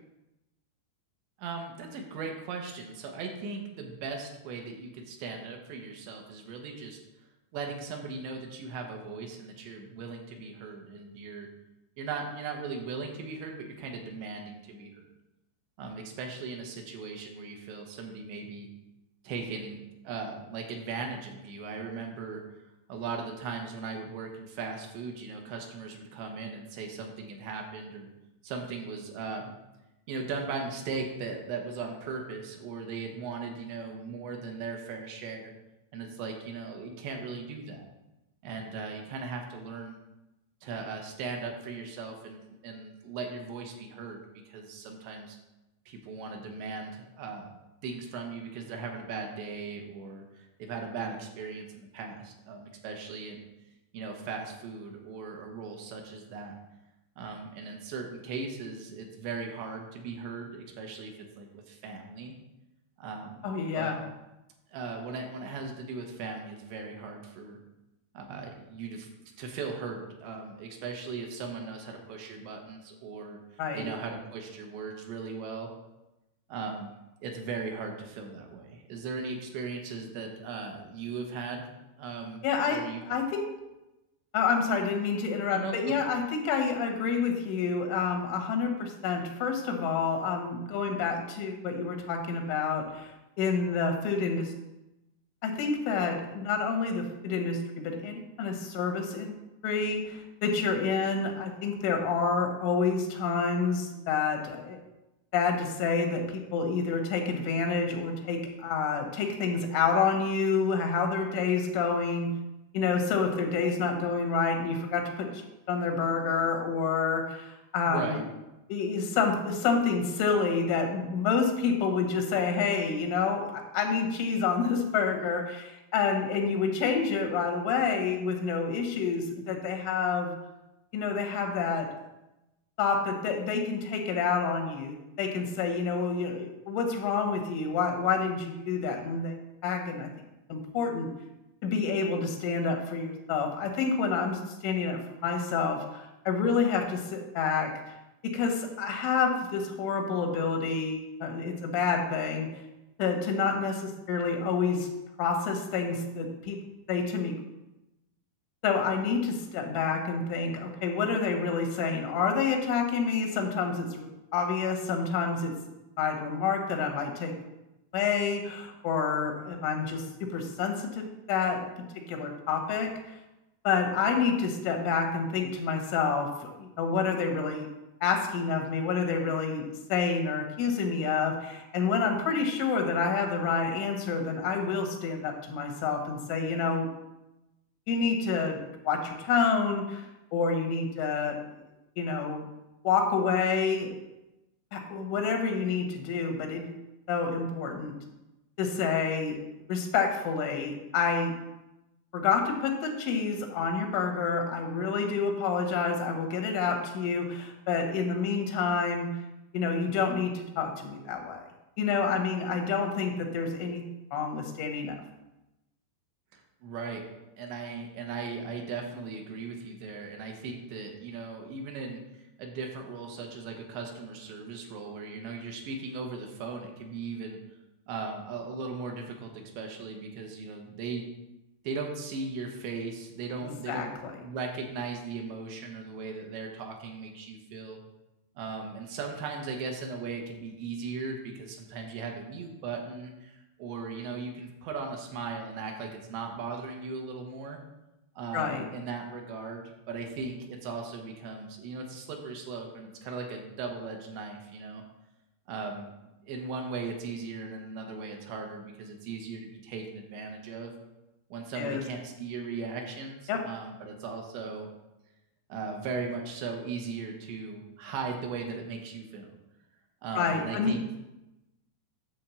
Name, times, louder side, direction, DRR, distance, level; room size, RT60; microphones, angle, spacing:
voice 1, 1.4-7.0 7.5-11.5 12.0-15.1 15.8-18.7 19.2-22.4 22.9-28.1 28.4-29.5 30.1-35.5 35.9-37.9 38.4-40.0 40.6-44.2 44.5-45.4 45.9-47.5 47.8-53.4 53.9-56.5 57.2-62.3 63.0-63.4 63.7-64.0 64.7-67.6 68.1-69.1 69.4-73.4 73.7-75.7 76.5-81.6 82.0-83.0 85.5-85.9 117.8-118.2 216.3-217.0 217.4-227.4 227.9-231.0 231.6-237.8 238.4-247.6 248.2-254.8 255.5-255.9 256.2-260.7 261.3-264.7 265.5-269.3 270.0-270.8, right 4 dB, 75° right, 2 dB, 3.2 m, -38 dB
voice 2, 63.4-64.0 73.6-73.9 82.4-83.4 84.3-93.1 93.4-94.5 95.4-99.3 99.6-104.8 105.3-112.3 112.7-115.4 115.7-118.2 118.7-130.4 130.9-131.9 132.8-139.4 139.6-140.1 140.5-141.1 141.6-148.0 148.2-152.5 153.0-154.9 155.2-156.6 156.9-157.3 158.6-165.5 166.0-167.3 167.9-171.6 172.1-172.9 173.7-177.7 178.0-186.9 187.9-190.1 190.3-191.4 192.0-192.5 192.9-193.9 194.7-196.7 197.1-198.0 198.6-199.4 199.7-201.3 202.1-209.1 209.5-211.4 211.8-213.8 214.1-215.0 233.4-234.1 248.3-248.7 261.6-261.8 263.3-263.4 270.2-270.7, left 5 dB, 85° left, 3 dB, 3.6 m, -28 dB
10.5 x 3.8 x 7.0 m, 0.96 s
omnidirectional pair, 5.3 m